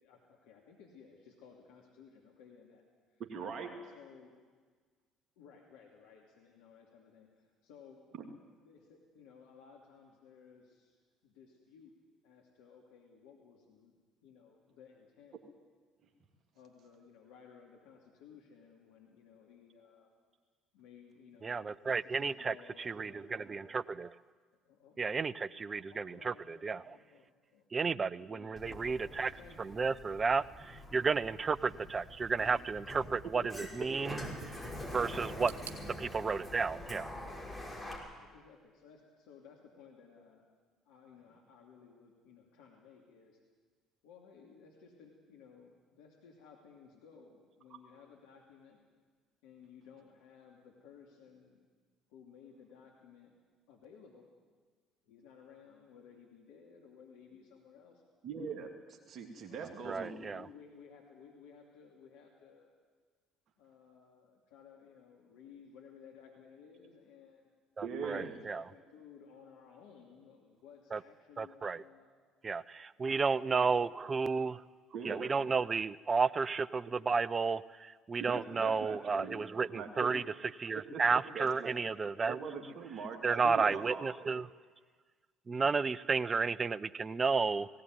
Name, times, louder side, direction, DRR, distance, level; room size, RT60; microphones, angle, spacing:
voice 1, 0.0-2.8 3.1-3.2 3.8-4.3 5.4-8.0 8.6-11.9 12.2-13.9 14.2-15.4 16.5-20.1 20.7-23.8 24.6-27.3 27.5-27.6 28.2-29.6 31.5-31.8 35.6-35.8 38.0-40.4 40.8-43.4 44.0-48.8 49.4-51.6 52.1-53.3 53.7-54.3 55.0-58.0 59.5-62.7 63.6-67.5 68.5-72.1 73.0-74.2 74.4-74.5, left 6 dB, 70° left, 0 dB, 2.6 m, -58 dB
voice 2, 3.3-3.7 34.0-34.2 58.2-60.2 67.8-68.4 74.9-75.4 78.2-80.2 80.7-81.7 82.3-84.3, right 5 dB, 50° right, 3 dB, 2.7 m, -42 dB
voice 3, 21.4-24.1 25.0-26.8 27.7-29.3 29.6-34.2 34.9-35.5 36.0-37.1 59.9-60.4 67.8-68.6 70.9-71.0 71.4-71.8 72.4-74.6 75.0-80.2 80.6-82.4 83.2-84.5 85.5-87.7, right 4 dB, 35° right, 20 dB, 0.6 m, -32 dB
Sliding door, 28.6-38.0, left 1 dB, 10° left, 5.7 m, -45 dB
Button click, 35.4-38.3 38.6-39.4 39.7-39.8 40.6-40.7, right 7 dB, 80° right, 1.7 m, -55 dB
19.0 x 17.5 x 9.6 m, 1.5 s
hypercardioid pair, 55°, 0 cm